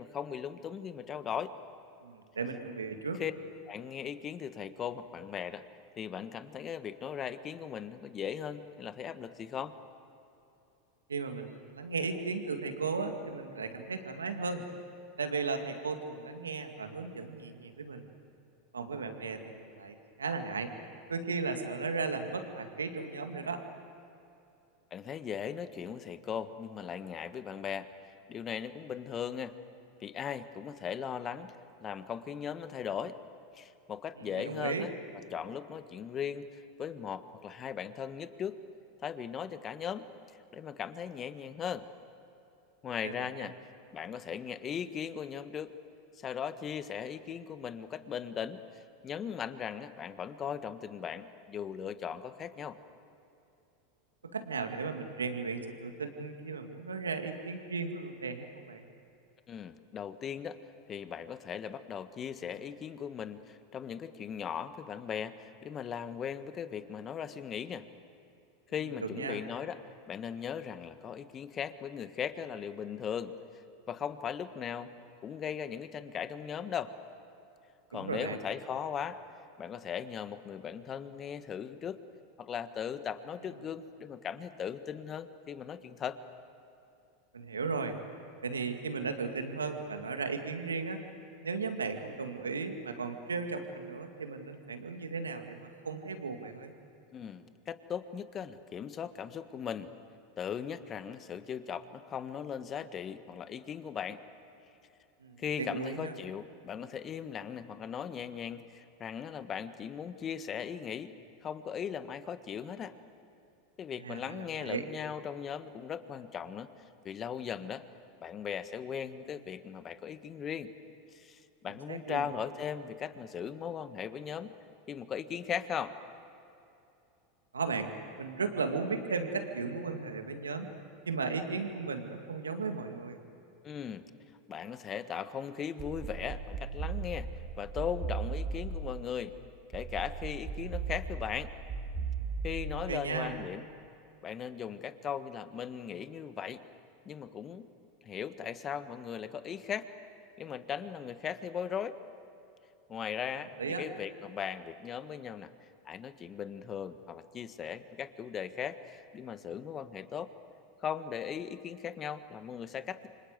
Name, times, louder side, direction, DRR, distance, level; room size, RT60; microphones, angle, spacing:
voice 1, 0.0-1.5 3.2-3.3 3.7-5.6 6.0-9.7 24.9-27.9 28.3-29.6 30.0-33.2 33.5-38.6 39.0-40.1 40.5-41.9 42.8-43.5 43.9-45.8 46.1-52.8 59.5-60.6 60.9-67.9 68.7-69.8 70.1-73.4 73.9-74.9 75.2-76.9 77.9-79.2 79.6-82.0 82.4-86.2 97.1-99.9 100.4-104.2 105.4-111.1 111.4-112.9 113.8-116.7 117.0-117.8 118.2-120.7 121.1-124.5 124.9-126.0 133.6-134.1 134.5-137.3 137.6-139.3 139.7-141.5 142.4-143.6 144.2-146.6 147.0-147.7 148.0-149.9 150.4-152.0 152.9-153.5 153.8-155.5 155.8-160.3 160.8-163.1, left 8 dB, 35° left, 11 dB, 1.5 m, -38 dB
voice 2, 2.0-3.2 11.1-14.7 15.2-18.1 18.7-20.7 21.1-23.6 34.2-34.9 43.0-43.5 54.2-58.8 69.0-69.4 77.9-78.4 87.3-88.0 88.4-91.0 91.4-96.7 105.2-106.1 114.0-114.9 121.9-122.3 127.5-127.9 128.2-130.7 131.1-133.2 142.9-143.4 153.6-153.8, right 4 dB, 85° right, 6 dB, 2.1 m, -36 dB
sound 1, 135.8-139.0 139.7-143.0, right 4 dB, 35° right, 3.1 m, -37 dB
29.0 x 25.5 x 8.0 m, 2.8 s
hypercardioid pair, 90°, 0 cm